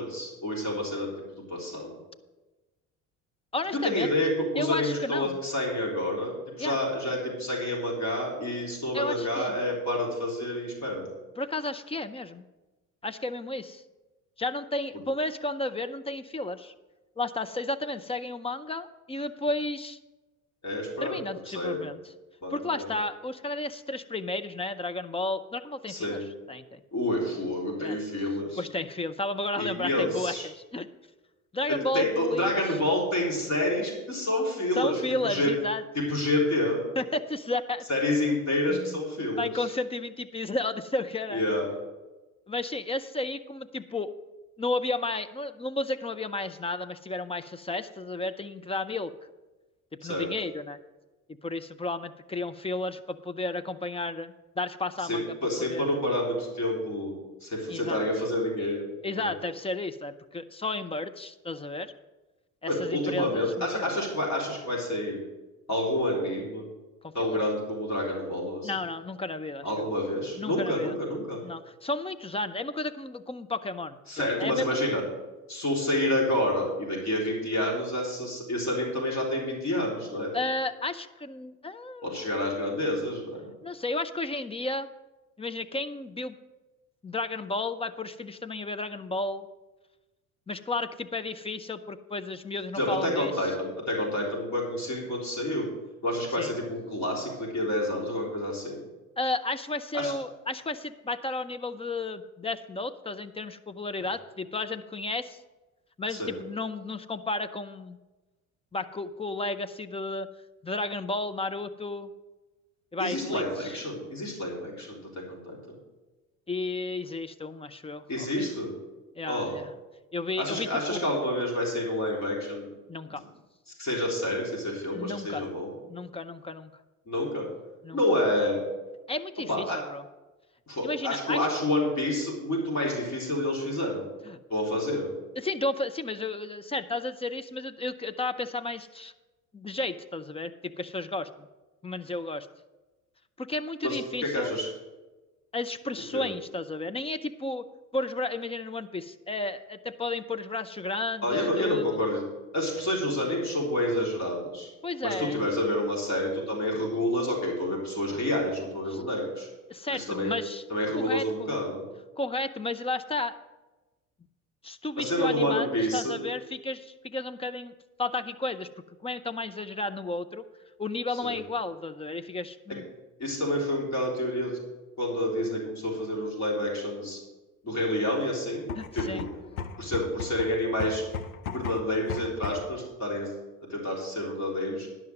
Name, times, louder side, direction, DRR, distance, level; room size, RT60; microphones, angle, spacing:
voice 1, 0.0-2.0 3.7-11.1 20.6-21.2 21.5-21.9 22.4-22.9 25.9-26.2 26.9-28.7 29.6-30.4 31.9-35.5 35.9-36.8 37.9-39.7 41.3-41.7 50.0-50.3 55.0-58.8 59.2-59.3 62.7-65.2 65.7-66.7 67.1-68.7 69.6-71.4 74.1-75.0 75.5-80.3 82.0-83.5 92.8-95.7 96.0-98.8 99.9-100.1 106.1-106.3 113.0-115.6 118.1-118.7 119.3-119.5 120.4-122.7 123.8-125.7 127.1-127.5 127.9-128.6 129.5-129.8 130.7-134.1 134.5-135.1 143.8-144.7 146.1-146.3 151.2-152.2 152.5-154.7 155.0-159.5 159.9-160.4 160.7-161.9 165.0-166.2 171.2-171.4 173.2-174.5 175.0-177.2 177.6-178.7 178.9-179.2 179.8-181.0 181.5-183.3 183.7-184.9, left 1 dB, 40° left, -1 dB, 3.8 m, -28 dB
voice 2, 3.5-4.1 4.6-5.4 6.6-6.8 8.9-9.6 11.4-12.4 13.0-13.8 14.4-16.7 17.2-20.0 21.0-22.0 22.5-26.2 26.5-26.8 27.8-28.0 28.6-30.9 31.5-32.5 34.8-35.8 37.0-38.1 38.7-39.0 39.4-41.4 42.5-44.1 44.6-49.1 49.9-50.8 51.4-55.3 55.7-55.9 57.7-58.1 59.0-61.9 62.6-63.9 67.0-67.4 68.6-69.9 70.4-71.0 71.4-74.8 80.3-82.1 83.6-84.9 85.4-86.4 87.0-89.5 90.5-93.3 96.4-96.5 99.2-105.4 106.0-108.0 108.7-110.3 110.6-112.1 112.9-113.7 116.5-118.5 119.2-119.7 120.1-121.0 122.9-123.2 124.9-125.4 125.9-126.7 127.8-128.0 129.1-130.0 130.8-131.5 134.2-134.4 135.4-139.1 139.5-141.5 141.8-142.5 143.4-144.5 145.5-147.7 147.9-152.0 154.8-155.4 158.9-159.0 159.7-160.6 161.0-161.6 162.2-163.4 164.6-167.7 168.0-168.7 169.0-170.5 170.8-172.8 178.8-179.3, left 2 dB, 15° left, 11 dB, 0.6 m, -33 dB
sound 1, 178.6-182.8, left 6 dB, 85° left, 0.8 m, -36 dB
10.5 x 6.1 x 7.7 m, 1.1 s
hypercardioid pair, 55°, 41 cm